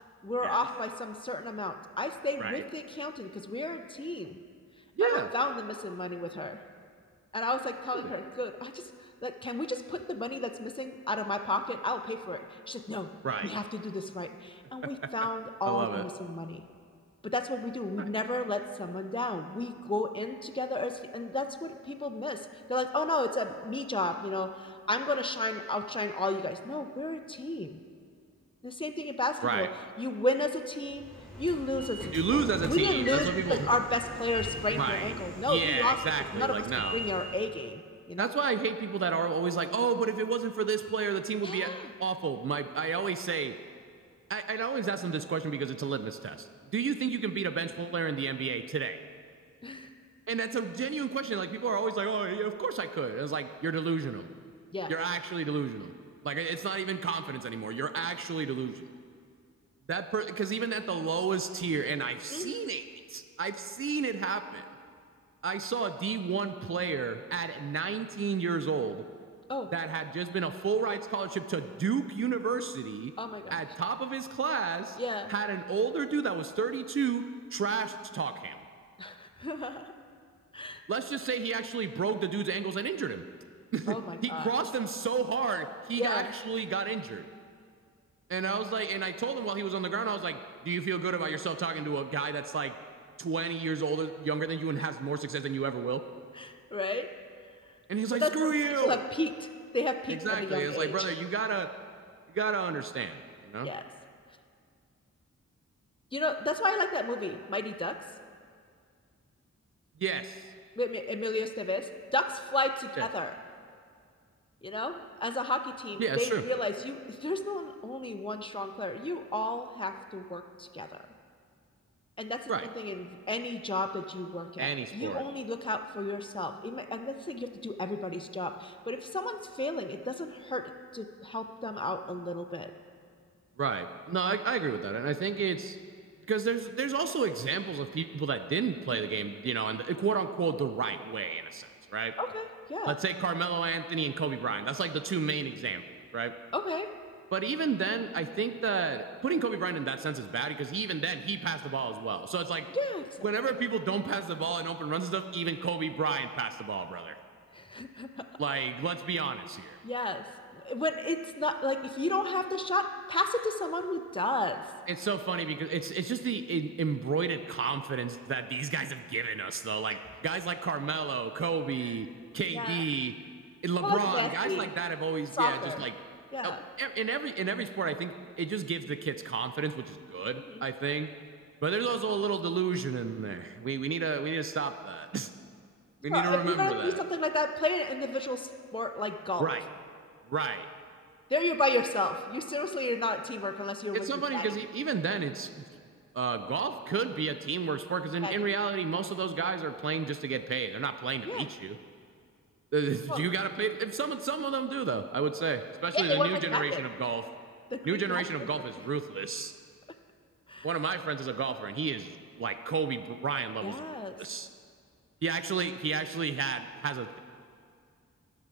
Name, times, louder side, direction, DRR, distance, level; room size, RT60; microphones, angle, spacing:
voice 1, 0.2-4.4 5.0-6.6 7.3-13.1 13.4-16.7 17.3-27.8 28.6-29.7 30.0-31.1 31.4-32.1 32.7-36.0 36.3-36.7 36.9-37.8 38.1-38.3 41.4-41.9 49.6-49.9 54.7-54.9 57.7-57.8 62.3-62.7 69.5-69.7 73.2-73.6 75.0-75.3 79.0-79.9 80.5-80.8 83.9-84.5 86.0-86.3 96.3-97.1 98.2-98.5 98.8-101.1 103.6-103.8 106.1-107.9 110.8-113.3 114.6-120.9 122.2-130.6 130.9-132.7 142.2-142.9 146.5-146.9 152.7-153.0 157.5-158.1 159.8-160.2 160.5-164.6 169.9-170.0 171.8-172.0 172.5-172.8 173.8-174.7 175.3-175.8 176.3-176.6 180.3-180.6 186.1-189.5 191.3-194.1 194.3-194.4 198.2-198.3 201.2-201.5 203.1-203.2 205.9-206.8 207.7-208.2 210.5-210.7 213.6-214.1, left 2 dB, 15° left, 8 dB, 0.5 m, -32 dB
voice 2, 5.0-5.3 7.9-8.1 13.2-13.5 15.6-16.1 18.0-18.1 29.4-29.7 32.1-33.7 34.8-35.1 35.5-37.0 38.2-41.7 42.0-43.5 44.3-49.0 50.3-54.3 54.9-55.9 56.2-58.9 59.9-64.6 65.4-69.0 69.7-73.1 73.5-75.0 75.3-78.6 80.9-83.2 83.7-87.3 88.3-90.4 90.6-92.7 93.2-96.0 97.9-99.0 100.1-101.7 102.3-103.7 110.0-110.5 113.0-113.1 116.0-116.4 122.5-122.7 124.6-125.2 133.6-135.8 136.3-142.1 142.9-145.8 146.1-146.3 147.3-152.7 153.2-157.2 158.4-159.8 164.9-172.1 172.3-173.1 173.6-175.9 176.4-181.1 181.6-185.3 186.0-187.0 189.4-189.6 190.3-190.7 193.9-195.5 196.1-201.8 202.7-207.2 207.8-209.5 210.6-214.5 215.2-217.2, right 5 dB, 45° right, 10 dB, 0.4 m, -31 dB
Train / Sliding door, 30.9-37.4, equal, ahead, 1.9 m, -39 dB
11.0 x 5.7 x 4.7 m, 2.2 s
cardioid pair, 45°, 30 cm